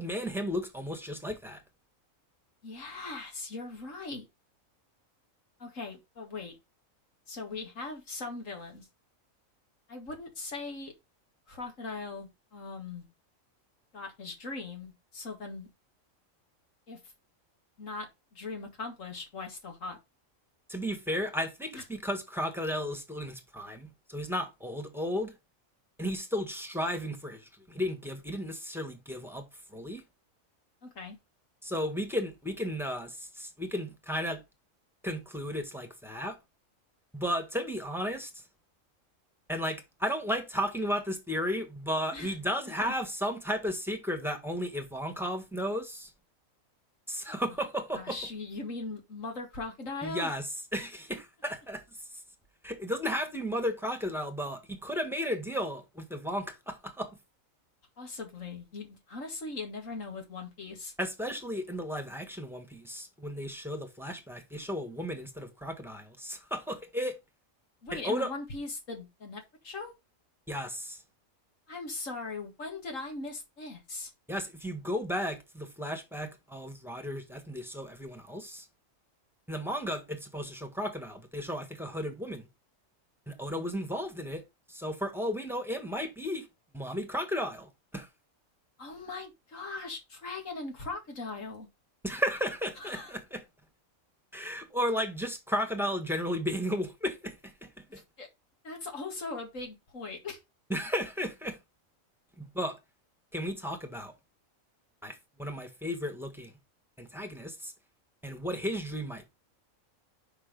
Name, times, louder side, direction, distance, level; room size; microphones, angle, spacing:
voice 1, 0.0-1.6 20.7-25.3 26.0-30.0 31.6-34.4 35.0-36.4 37.1-38.4 39.5-46.1 47.1-48.2 50.0-50.5 50.7-52.0 52.6-57.1 61.0-67.2 67.9-68.3 70.5-71.0 74.3-78.7 79.5-82.5 83.3-84.4 84.7-86.5 86.7-88.1 92.0-93.4 94.3-98.0 100.7-101.6 102.4-102.8 103.3-104.1 105.0-106.5 107.0-107.7 108.2-109.2, equal, ahead, 1.4 m, -34 dB
voice 2, 2.6-4.3 5.6-6.6 7.3-8.9 9.9-10.9 11.5-13.0 13.9-15.7 16.9-17.0 17.8-20.0 21.7-21.8 30.8-31.2 42.1-42.3 42.6-42.9 47.9-50.3 58.0-60.9 67.8-69.9 71.7-74.1 88.8-91.7 92.8-93.1 97.9-98.3 98.6-100.4, left 3 dB, 70° left, 2.4 m, -40 dB
5.9 x 5.6 x 5.3 m
omnidirectional pair, 1.4 m